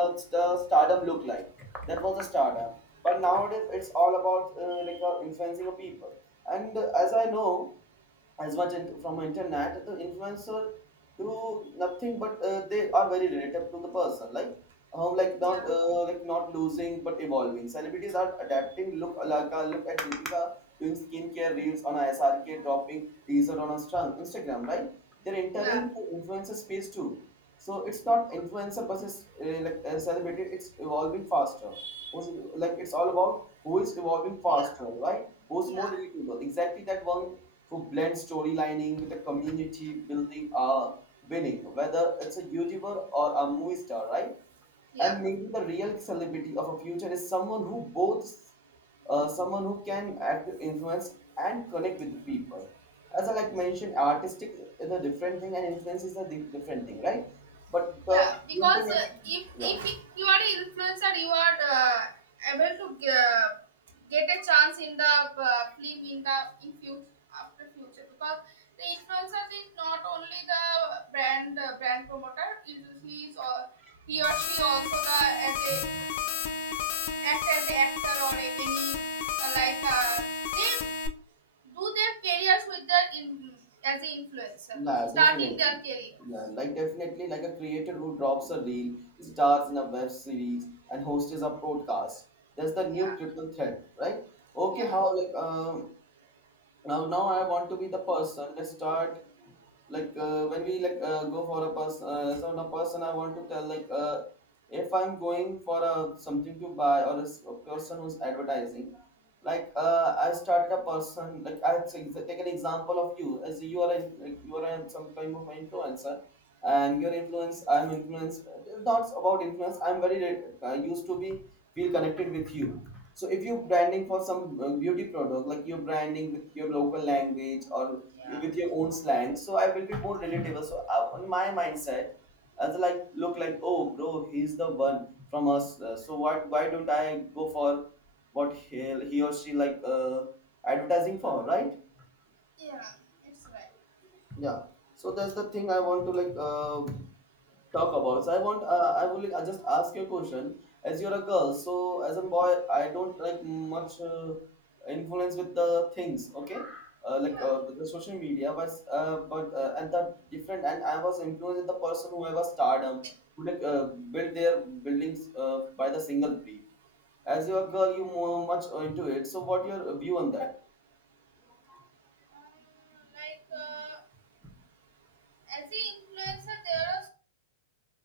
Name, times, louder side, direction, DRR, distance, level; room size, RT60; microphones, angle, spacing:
voice 1, 0.0-1.4 1.9-2.7 3.0-6.1 6.4-7.7 8.4-10.7 11.2-14.5 14.9-20.5 20.8-24.9 25.2-27.2 27.7-31.8 32.1-37.4 37.7-40.9 41.2-44.3 45.0-48.3 49.1-51.1 51.4-52.7 53.1-57.3 57.7-59.0 59.6-59.7 75.9-76.0 84.7-85.5 86.2-92.2 92.6-94.2 94.5-95.9 96.8-99.2 99.9-104.2 104.7-108.9 109.4-116.2 116.6-121.4 121.8-122.8 123.2-128.0 128.2-132.1 132.6-135.0 135.3-137.8 138.3-140.3 140.6-141.7 144.4-144.6 145.0-147.0 147.7-150.5 150.8-154.4 154.8-163.0 163.4-166.6 167.3-170.5, right 1 dB, ahead, -2 dB, 0.8 m, -30 dB
voice 2, 31.8-32.2 34.5-34.6 35.7-35.9 44.9-45.1 58.1-58.3 58.6-62.1 62.4-63.5 64.1-67.0 67.3-67.4 67.8-67.9 68.2-68.4 68.8-73.6 74.1-75.9 77.2-78.9 79.4-80.2 80.6-80.8 81.8-83.5 83.8-84.8 85.2-86.1 92.9-93.2 94.8-94.9 128.2-128.4 142.6-142.9 143.5-143.6 157.3-157.5 173.2-174.0 175.5-177.1, right 6 dB, 75° right, 5 dB, 0.5 m, -28 dB
sound 1, 74.2-81.1, left 7 dB, 55° left, 0.3 m, -32 dB
2.5 x 2.5 x 2.3 m, 0.38 s
hypercardioid pair, 120°, 0 cm